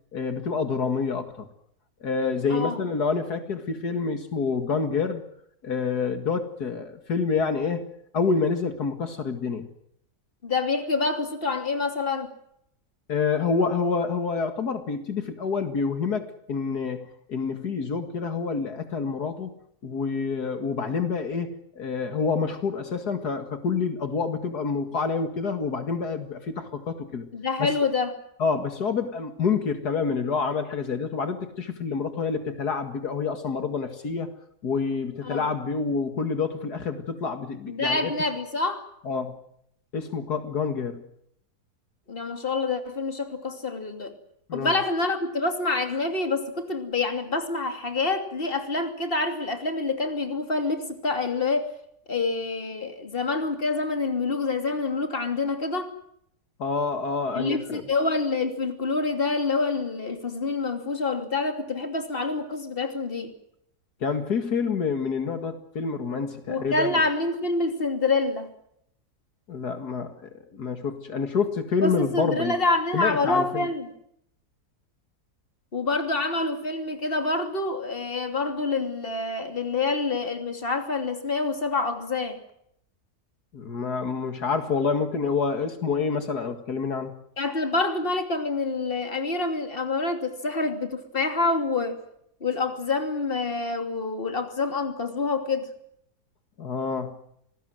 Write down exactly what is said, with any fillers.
آه، بتبقى دراميه اكتر. آه، زي اه. مثلا لو انا فاكر في فيلم اسمه جان جير، آه، دوت آه، فيلم يعني ايه، اول ما نزل كان مكسر الدنيا. ده بيحكي بقى قصته عن ايه مثلا؟ آه، هو هو هو يعتبر بيبتدي في الاول بيوهمك ان ان في زوج كده هو اللي قتل مراته، و- وبعدين بقى ايه، آه، هو مشهور اساسا، ف- فكل الاضواء بتبقى موقعه عليه وكده، وبعدين بقى بيبقى في تحقيقات وكده. ده بس حلو ده. اه بس هو بيبقى منكر تماما اللي هو عمل حاجه زي ديت، وبعدين تكتشف ان مراته هي اللي بتتلاعب بيه بقى، وهي اصلا مريضه نفسيه اه. وبتتلاعب بيه وكل دوت، وفي الاخر بتطلع بت... ده يعني ايه. اجنبي صح؟ اه اسمه جان جير. ده ما شاء الله، ده فيلم شكله كسر الدنيا. خد بالك ان انا كنت بسمع اجنبي، بس كنت ب- يعني بسمع حاجات ليه افلام كده، عارف الافلام اللي كانوا بيجيبوا فيها اللبس بتاع اللي إيه زمانهم كده، زمن الملوك، زي زمن الملوك عندنا كده. اه اه انا اللبس اللي هو ال- الفلكلوري ده، اللي هو ال- الفساتين المنفوشة والبتاع ده، كنت بحب اسمع لهم القصص بتاعتهم دي. كان في فيلم من النوع ده، فيلم رومانسي وكان تقريبا. عاملين فيلم السندريلا. لا ما ما شفتش، انا شفت فيلم بس السندريلا الباربي، دي عاملين سمعت عن عملوها فيلم. فيلم. وبرضو عملوا فيلم كده برضو آه، برضو لل للي هي اللي مش عارفة اللي اسمها ايه، وسبع أقزام. ما مش عارف والله، ممكن هو اسمه ايه مثلا او تكلميني عنه. كانت برضو ملكة من الأميرة من الأمارات اتسحرت بتفاحة و... والأقزام آه، والأقزام أنقذوها وكده. اه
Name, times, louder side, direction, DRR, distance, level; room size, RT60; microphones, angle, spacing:
voice 1, 0.1-1.5 2.0-5.2 5.6-7.9 8.1-9.7 13.1-19.5 19.8-27.3 27.6-27.7 28.4-34.3 34.6-38.1 39.0-39.4 39.9-41.0 44.5-44.8 56.6-57.8 64.0-67.0 69.5-72.6 72.9-73.7 83.5-87.1 96.6-97.1, left 5 dB, 70° left, 7 dB, 2.5 m, -27 dB
voice 2, 2.5-2.8 10.4-12.3 27.3-28.1 35.2-35.5 37.7-38.9 42.1-44.1 44.5-51.7 52.1-55.9 57.4-63.3 66.5-68.5 71.8-73.9 75.7-82.4 87.4-92.0 92.4-95.7, left 3 dB, 35° left, 6 dB, 3.0 m, -27 dB
26.5 x 19.5 x 7.8 m, 0.73 s
omnidirectional pair, 1.7 m